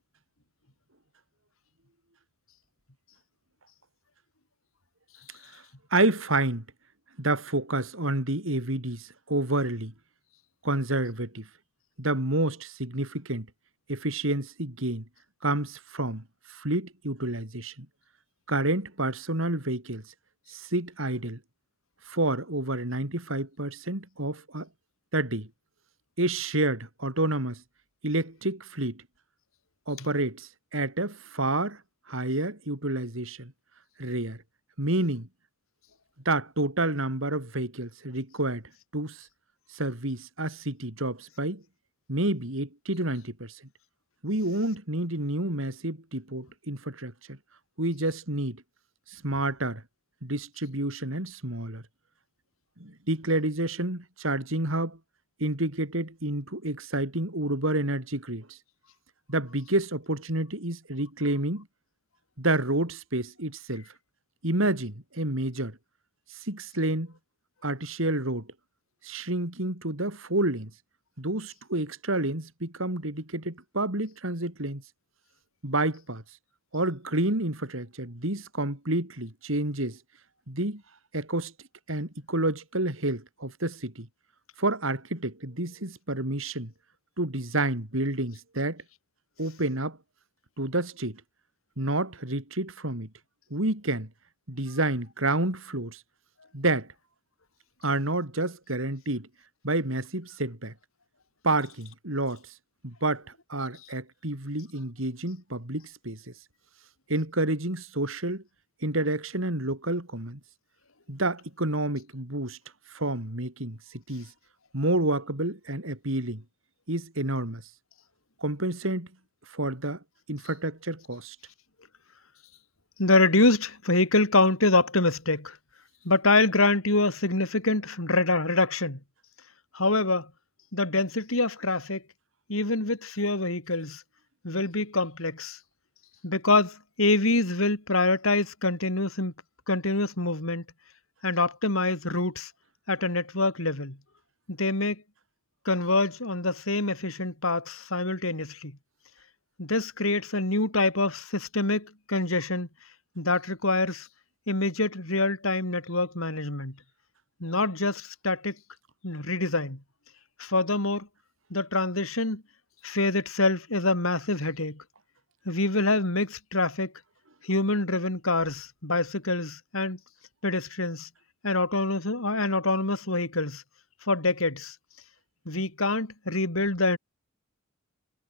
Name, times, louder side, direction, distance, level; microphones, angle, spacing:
voice 1, 5.9-6.6 7.2-9.9 10.6-11.4 12.0-13.5 13.9-15.0 15.4-16.2 16.5-17.9 18.5-20.0 20.5-21.4 22.1-24.7 25.1-25.5 26.2-27.6 28.0-29.0 29.9-31.8 32.1-33.5 34.0-34.4 34.8-35.3 36.2-38.6 38.9-39.3 39.7-41.6 42.1-43.6 44.2-47.4 47.8-48.6 49.1-49.8 50.2-51.8 52.8-55.0 55.4-58.6 59.3-61.7 62.4-63.8 64.4-65.8 66.3-67.1 67.6-68.5 69.0-70.7 71.2-74.8 75.6-76.2 76.7-80.0 80.5-80.8 81.1-81.5 81.9-84.1 84.6-86.7 87.2-88.8 89.4-90.0 90.6-91.2 91.8-93.1 93.5-94.1 94.5-96.0 96.5-96.9 97.8-99.3 99.6-100.7 101.4-102.4 102.8-106.2 107.1-108.4 108.8-110.4 111.1-112.6 112.9-114.3 114.7-116.4 116.9-117.6 118.4-119.1 119.5-120.0 120.3-121.4, right 2 dB, 75° right, 5.0 m, -29 dB
voice 2, 123.0-125.6 126.0-129.0 129.7-130.3 130.7-132.0 132.5-134.0 134.4-135.6 136.2-139.3 139.7-140.6 141.2-142.5 142.9-144.0 144.5-145.0 145.6-148.7 149.6-152.7 153.2-154.1 154.5-156.7 157.4-158.5 159.0-159.8 160.4-161.1 161.5-162.4 162.8-164.8 165.5-166.9 167.4-170.0 170.4-171.1 171.4-173.6 174.1-174.7 175.5-177.0, left 2 dB, 90° left, 4.5 m, -25 dB
head